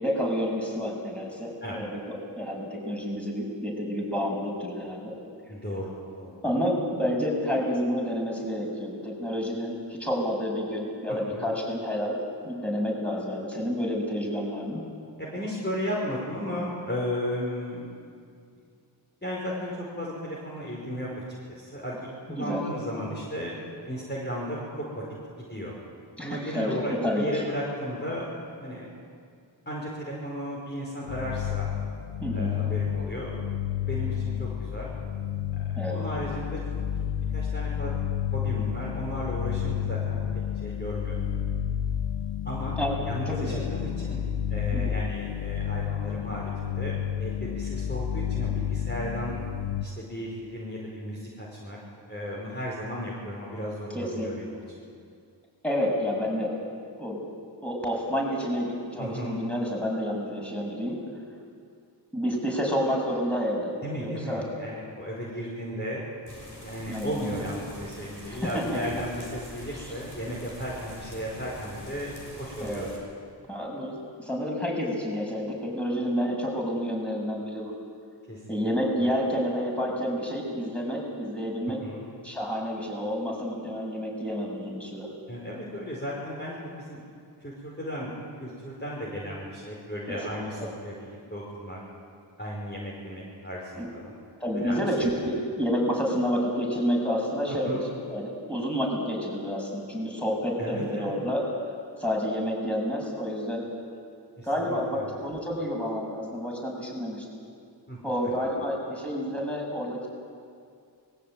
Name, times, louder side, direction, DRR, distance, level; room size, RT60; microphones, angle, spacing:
voice 1, 0.0-2.0 2.4-5.1 6.4-12.1 12.4-14.9 22.4-22.6 26.2-27.4 32.2-32.5 35.8-36.0 42.8-42.9 43.3-43.6 44.7-45.0 53.9-54.3 55.6-56.5 57.0-57.2 57.6-61.0 62.1-64.5 66.9-67.4 68.3-68.8 72.6-72.9 73.5-73.9 74.2-77.7 78.5-81.8 82.2-85.1 90.1-90.2 90.6-90.7 93.8-93.9 94.4-97.7 98.1-101.4 102.0-103.7 104.4-107.3 108.0-110.1, equal, 5° left, -2 dB, 7.2 m, -29 dB
voice 2, 5.5-6.4 11.1-11.4 15.2-17.9 19.2-22.0 22.3-23.6 23.9-25.0 25.5-25.8 26.2-26.9 27.2-28.3 28.6-28.9 29.7-31.7 32.3-33.4 33.8-34.9 35.5-36.6 37.3-37.9 38.3-40.2 40.6-41.3 42.4-42.8 43.1-46.9 47.2-49.4 49.8-51.8 52.1-54.8 59.0-59.4 63.8-66.0 66.6-72.9 78.3-78.7 79.0-79.1 81.8-82.1 85.3-87.0 87.4-88.1 88.4-91.8 92.4-94.1 94.5-95.1 97.5-97.8 100.6-101.1 104.4-105.1 107.9-108.3, equal, 25° left, -5 dB, 5.3 m, -35 dB
sound 1, 31.1-49.8, left 9 dB, 70° left, 0.9 m, -30 dB
sound 2, 66.3-73.0, equal, 40° left, 6.4 m, -44 dB
20.5 x 16.5 x 9.0 m, 2.3 s
cardioid pair, 40°, 45 cm